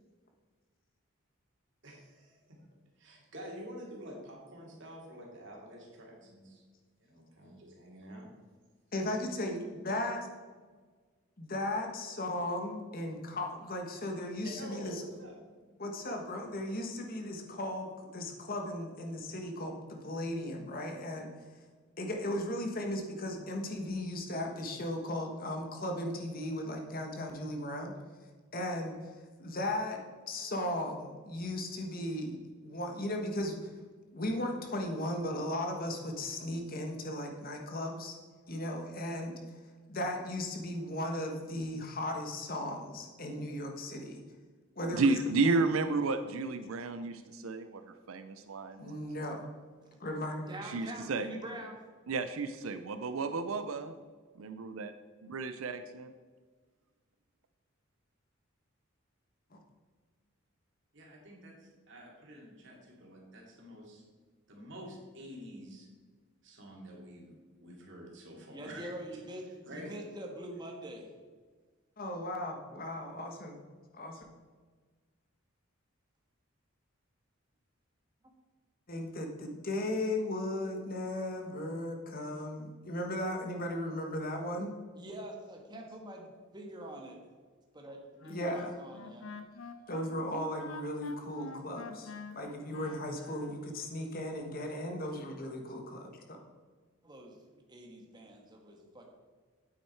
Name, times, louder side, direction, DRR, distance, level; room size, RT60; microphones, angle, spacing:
voice 1, 1.8-2.6 3.0-6.6 7.0-8.3 14.6-15.3 60.9-64.0 64.5-65.9 66.4-68.9 69.6-70.0, equal, 60° right, -2 dB, 2.6 m, -48 dB
voice 2, 8.9-10.3 11.4-15.0 15.8-21.3 22.0-27.9 28.5-29.0 29.4-33.7 34.1-38.2 38.5-39.4 39.9-44.2 44.8-45.6 48.8-49.5 50.0-50.5 59.5-59.6 72.0-73.6 73.9-74.2 78.9-84.7 88.3-88.7 89.9-96.4, left 1 dB, 45° left, 3 dB, 1.3 m, -36 dB
voice 3, 44.9-47.8 48.1-49.0 50.6-51.3 52.1-53.9 54.4-54.9 55.2-56.1, right 3 dB, 75° right, 9 dB, 0.5 m, -32 dB
voice 4, 50.5-51.8 68.5-69.5 69.7-71.1 78.2-78.3 84.9-87.2 87.7-89.3 97.0-97.4 97.7-99.1, right 1 dB, 20° right, 1 dB, 1.4 m, -45 dB
Wind instrument woodwind instrument, 88.2-93.6, left 3 dB, 70° left, 0.8 m, -46 dB
8.8 x 8.5 x 4.5 m, 1.5 s
head